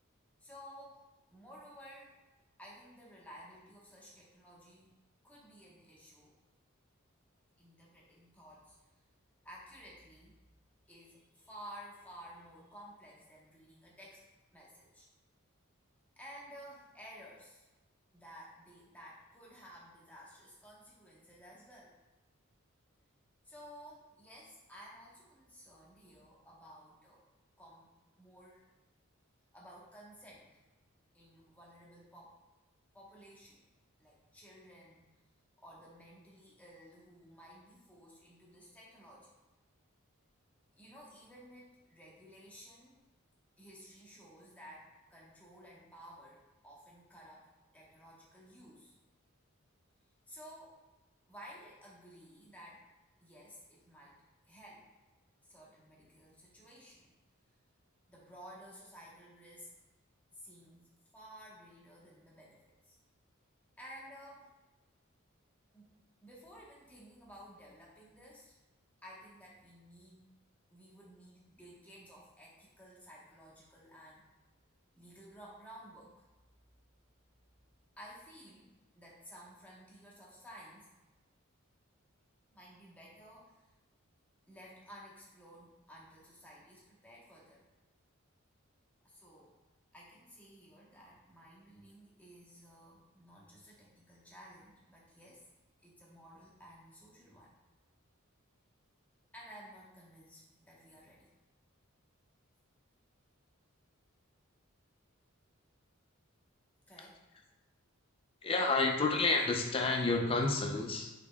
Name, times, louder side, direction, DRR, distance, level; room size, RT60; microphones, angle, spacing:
voice 1, 0.4-1.0 1.3-2.1 2.6-4.9 5.2-6.3 7.6-8.8 9.4-10.3 10.9-14.2 14.5-15.1 16.2-17.7 18.1-21.9 23.4-27.2 27.6-27.9 28.2-28.6 29.5-30.5 31.1-32.3 32.9-33.7 34.0-35.1 35.6-39.3 40.8-43.0 43.6-47.5 47.7-48.9 50.3-50.8 51.3-52.9 53.2-54.2 54.5-54.9 55.4-57.1 58.1-59.7 60.3-63.0 63.8-64.5 65.7-65.9 66.2-68.6 69.0-70.3 70.7-74.2 74.9-76.2 78.0-78.7 79.0-80.9 82.5-83.5 84.5-87.6 89.0-89.5 89.9-95.4 95.8-97.5 99.3-101.3 106.9-107.2, equal, 5° left, -5 dB, 1.0 m, -54 dB
voice 2, 108.4-111.1, left 3 dB, 25° left, 3 dB, 0.4 m, -30 dB
5.5 x 4.2 x 2.2 m, 1.1 s
head